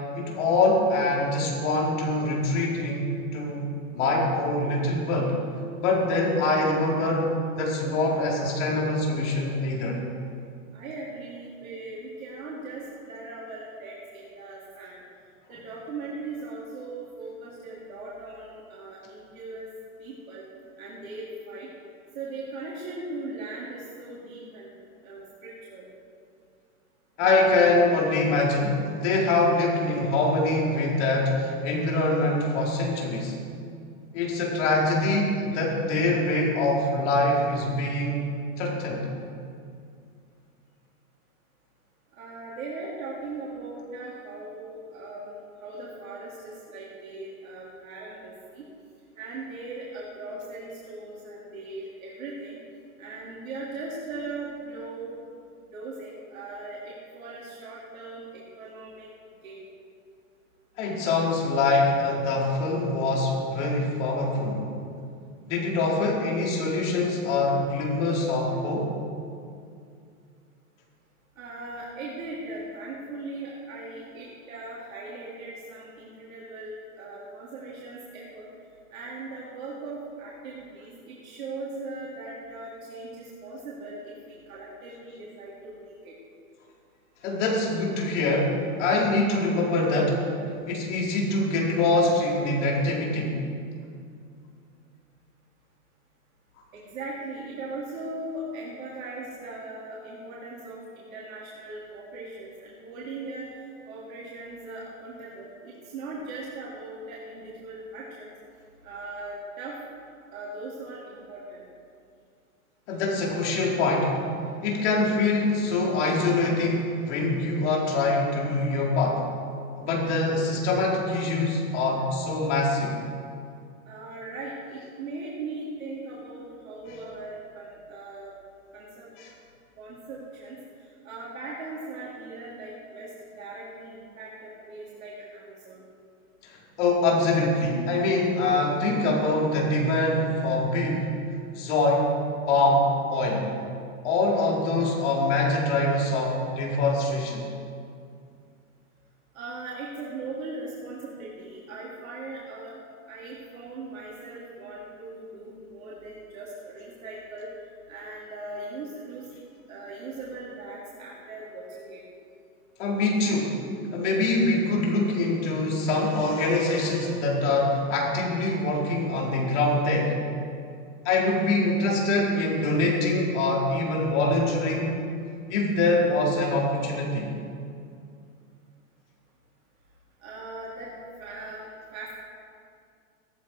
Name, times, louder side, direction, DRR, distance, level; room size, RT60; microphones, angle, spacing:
voice 1, 0.1-3.7 3.9-5.3 5.8-10.0 27.2-33.4 34.1-38.3 38.6-39.0 60.8-64.7 65.5-68.9 87.2-90.3 90.7-93.4 112.9-114.2 114.6-119.2 119.8-122.9 126.9-127.0 129.2-129.3 136.4-141.1 141.5-142.1 142.5-143.6 144.0-147.4 162.8-163.6 163.9-170.1 171.0-175.0 175.5-177.3, left 2 dB, 50° left, -3 dB, 4.8 m, -24 dB
voice 2, 10.7-15.0 15.5-19.7 20.0-20.4 20.8-21.7 22.1-24.7 25.0-25.9 42.1-48.6 49.2-52.6 53.0-55.2 55.7-59.1 59.4-59.6 71.4-78.5 78.9-86.1 96.7-103.5 103.9-108.3 108.8-109.8 110.3-111.6 123.9-128.4 128.7-129.1 129.8-135.8 149.3-152.7 153.1-157.5 157.9-159.3 159.7-162.0 171.9-172.0 180.2-180.9 181.2-182.1, right 2 dB, 65° right, -6 dB, 3.8 m, -39 dB
17.5 x 14.5 x 4.8 m, 2.4 s
hypercardioid pair, 140°, 45 cm